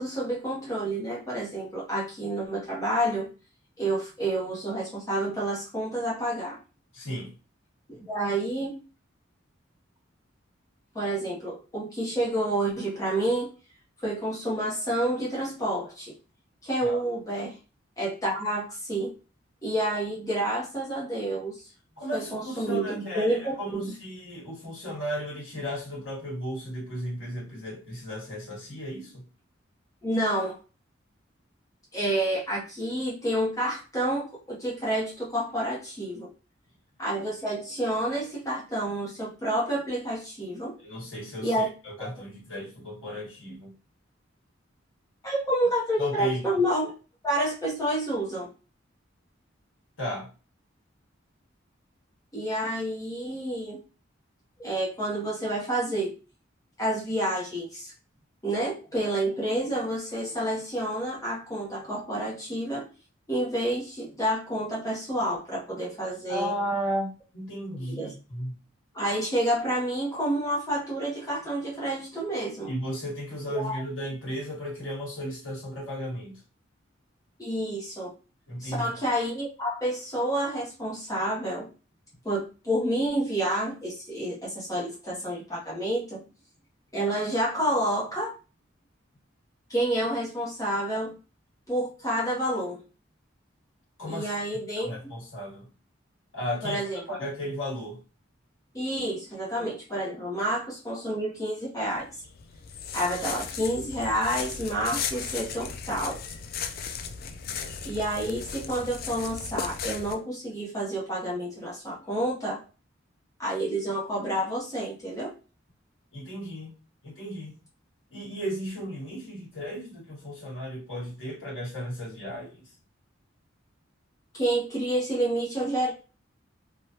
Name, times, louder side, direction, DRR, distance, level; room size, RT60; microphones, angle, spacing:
voice 1, 0.0-3.3 3.8-6.6 7.9-8.8 10.9-13.5 14.0-16.1 16.6-17.5 18.0-19.1 19.6-21.6 22.1-23.9 30.0-30.6 31.9-36.3 37.0-40.7 41.4-41.7 42.0-42.1 45.2-46.9 47.2-48.5 52.3-53.8 54.6-56.1 56.8-57.9 58.4-62.9 63.3-66.5 67.9-68.1 68.9-72.7 73.5-73.8 77.4-78.1 78.6-81.7 82.2-86.3 86.9-88.3 89.7-91.1 91.7-92.8 94.1-94.9 96.6-97.0 98.7-102.1 102.9-106.2 107.8-112.6 113.4-115.3 124.3-125.9, right 1 dB, 15° left, -5 dB, 0.8 m, -29 dB
voice 2, 6.9-7.3 16.8-17.0 22.0-29.2 40.8-43.7 46.0-46.4 50.0-50.3 66.3-67.1 67.3-68.5 72.7-76.4 78.5-78.9 94.0-94.3 94.7-95.7 96.3-96.8 97.1-98.0 116.1-116.7 117.0-117.6 118.1-122.7, equal, 80° left, -5 dB, 1.6 m, -35 dB
sound 1, 101.9-110.1, left 6 dB, 50° left, 0.3 m, -36 dB
3.2 x 2.2 x 2.8 m, 0.35 s
head